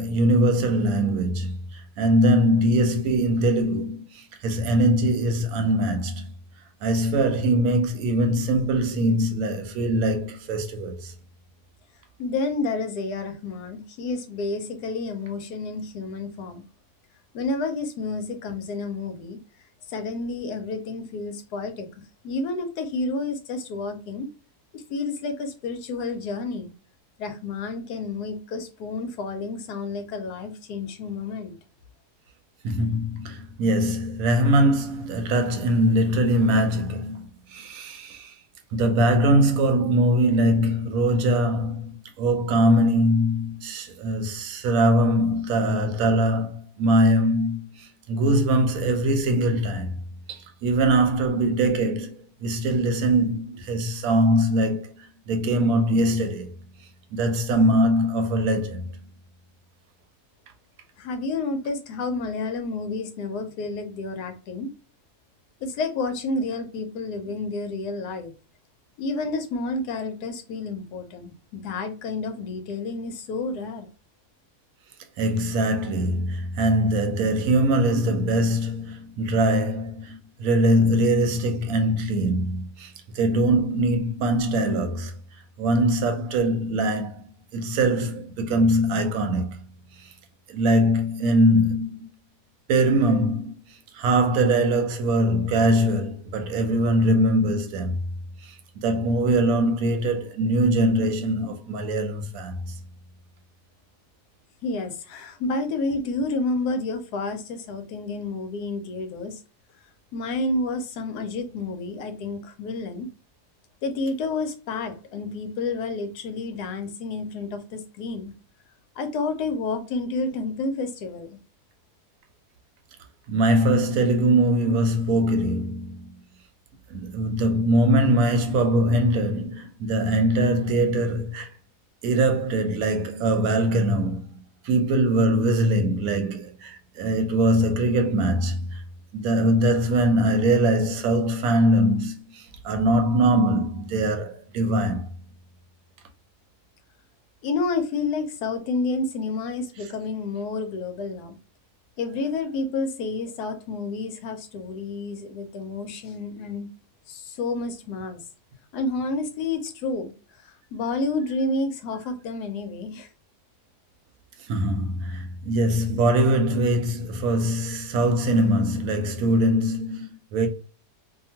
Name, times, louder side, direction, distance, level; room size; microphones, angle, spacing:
voice 1, 0.0-6.2 6.8-11.1 32.6-37.3 37.5-38.3 38.7-41.9 42.2-50.0 50.3-56.5 57.1-58.9 75.2-85.1 85.6-87.2 87.5-89.6 90.5-92.0 92.7-93.5 93.9-98.0 98.4-102.6 123.3-126.1 126.9-131.5 132.0-134.2 134.6-138.8 139.1-145.1 164.5-170.1 170.3-170.5, right 1 dB, 70° right, 0.9 m, -22 dB
voice 2, 12.2-16.6 17.3-19.4 19.9-21.9 22.2-24.3 24.7-26.7 27.2-31.6 61.0-64.7 65.6-68.3 69.0-73.9 104.6-109.4 110.1-113.1 113.8-118.3 119.0-121.4 147.4-151.4 152.0-156.7 157.1-158.2 158.7-160.1 160.4-163.1, left 3 dB, 80° left, 1.2 m, -30 dB
2.9 x 2.3 x 2.7 m
omnidirectional pair, 1.7 m